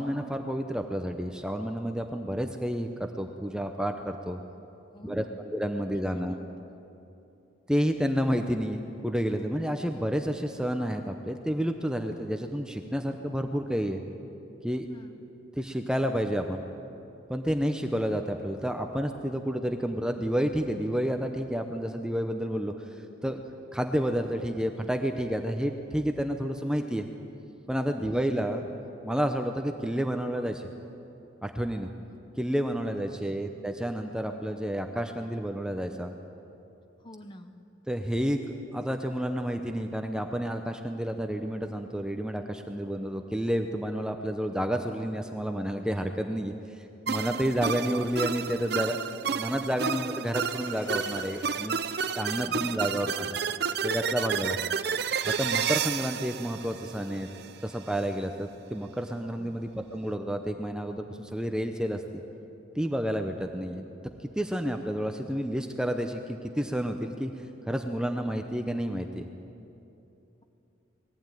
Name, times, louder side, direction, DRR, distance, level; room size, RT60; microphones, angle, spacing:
voice 1, 0.0-4.4 5.0-5.2 5.5-6.3 7.7-14.0 14.6-14.9 15.6-16.6 17.3-22.7 23.2-23.4 23.7-27.1 27.7-28.6 29.0-30.7 31.4-31.9 32.4-36.1 37.9-38.4 38.7-46.5 47.1-51.8 52.2-53.4 53.8-54.6 55.2-57.3 57.6-62.0 62.8-63.8 64.4-67.3 67.7-69.3, equal, 5° right, 5 dB, 0.7 m, -30 dB
voice 2, 4.9-5.4 5.9-6.4 6.7-6.8 14.9-15.2 28.0-28.3 33.1-33.5 37.0-37.6 47.4-47.7 52.4-53.1 54.4-54.8 59.3-59.7, left 1 dB, 25° left, 8 dB, 0.9 m, -49 dB
sound 1, 47.1-57.5, right 6 dB, 55° right, 0.6 m, -31 dB
Squeak, 50.4-55.3 55.6-55.8 56.2-56.4, left 3 dB, 80° left, 4.4 m, -55 dB
21.0 x 15.0 x 9.2 m, 2.9 s
head